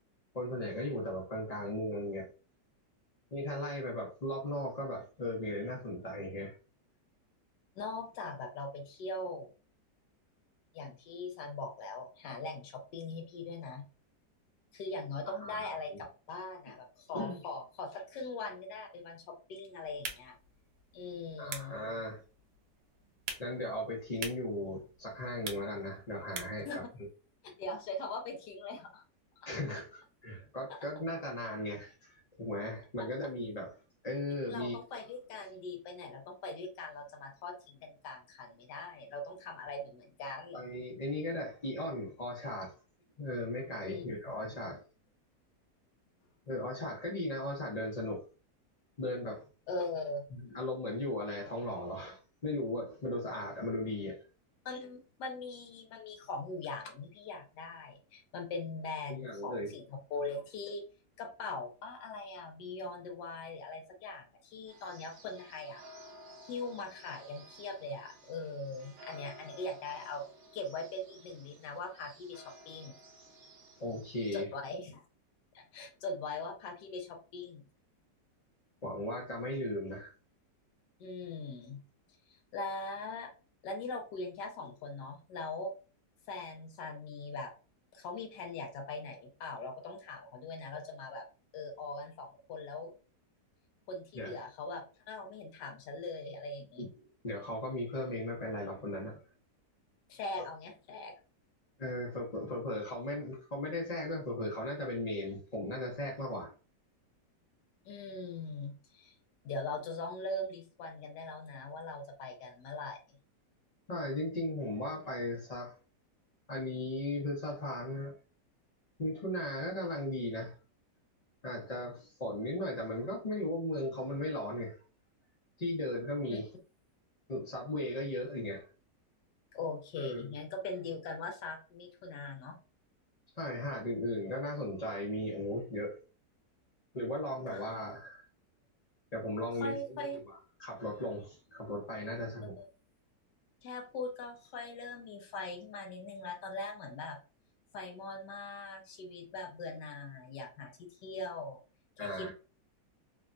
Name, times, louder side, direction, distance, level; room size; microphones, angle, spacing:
voice 1, 0.3-2.3 3.3-6.5 15.3-16.0 17.1-17.4 21.4-22.2 23.4-27.1 29.5-33.7 34.0-34.8 40.5-42.7 43.2-44.8 46.5-48.2 49.0-49.4 50.3-54.2 59.1-59.7 73.8-74.5 78.8-80.1 94.1-94.3 96.8-96.9 97.2-99.2 101.8-106.5 113.9-115.7 116.5-118.1 119.0-120.5 121.4-124.8 125.6-126.5 127.3-128.6 130.0-130.3 133.4-136.0 136.9-138.2 139.1-140.3 140.6-142.6 152.0-152.3, left 1 dB, 50° left, 0.4 m, -37 dB
voice 2, 7.8-9.5 10.7-13.9 14.7-15.9 16.3-20.3 20.9-21.8 26.7-26.8 27.6-29.0 34.5-40.6 43.8-44.0 49.7-50.3 54.6-60.8 61.2-65.8 66.4-70.2 70.5-73.0 74.3-75.0 75.5-77.6 81.0-81.8 82.3-83.3 83.6-85.7 86.3-87.5 87.9-91.2 91.5-92.9 93.9-96.9 100.1-101.1 107.9-109.2 109.4-113.0 126.3-126.4 129.5-132.6 137.5-137.7 139.6-140.2 142.6-142.7 143.6-147.2 147.7-151.6 152.0-152.3, left 3 dB, 85° left, 1.2 m, -41 dB
sound 1, 19.9-26.7, right 5 dB, 80° right, 1.2 m, -46 dB
sound 2, 64.7-74.4, right 1 dB, 55° right, 0.8 m, -55 dB
3.1 x 2.2 x 2.5 m
omnidirectional pair, 1.8 m